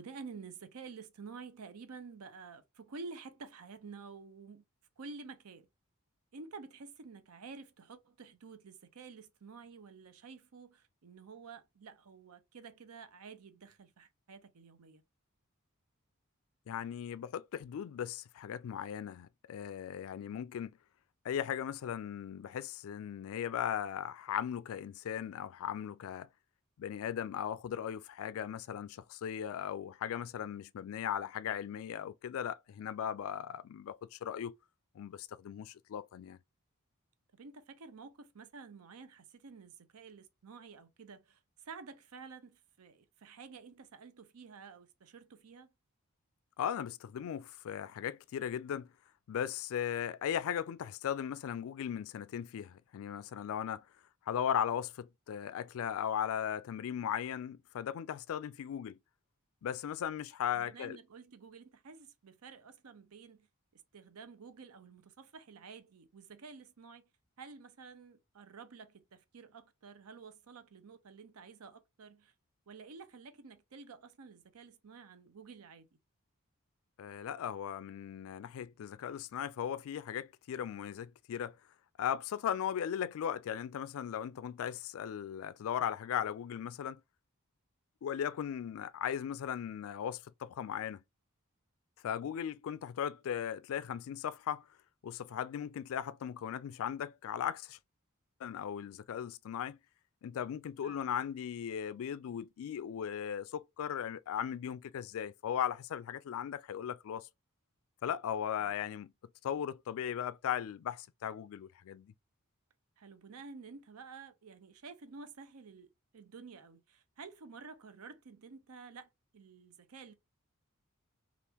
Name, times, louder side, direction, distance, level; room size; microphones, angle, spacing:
voice 1, 0.0-4.6 5.0-5.7 6.3-15.0 37.4-45.7 60.5-63.5 63.7-67.0 67.4-72.3 72.7-75.9 100.8-101.1 108.6-108.8 113.0-120.1, right 4 dB, 75° right, 0.6 m, -51 dB
voice 2, 16.7-20.8 21.2-26.3 26.8-34.6 35.0-36.4 46.6-48.9 49.3-53.8 54.3-59.0 59.6-61.0 77.0-81.5 82.0-87.0 88.0-91.0 92.0-94.6 95.0-97.8 98.4-99.8 100.2-107.3 108.0-109.1 109.4-112.1, left 9 dB, 65° left, 0.3 m, -37 dB
3.4 x 2.4 x 2.9 m
head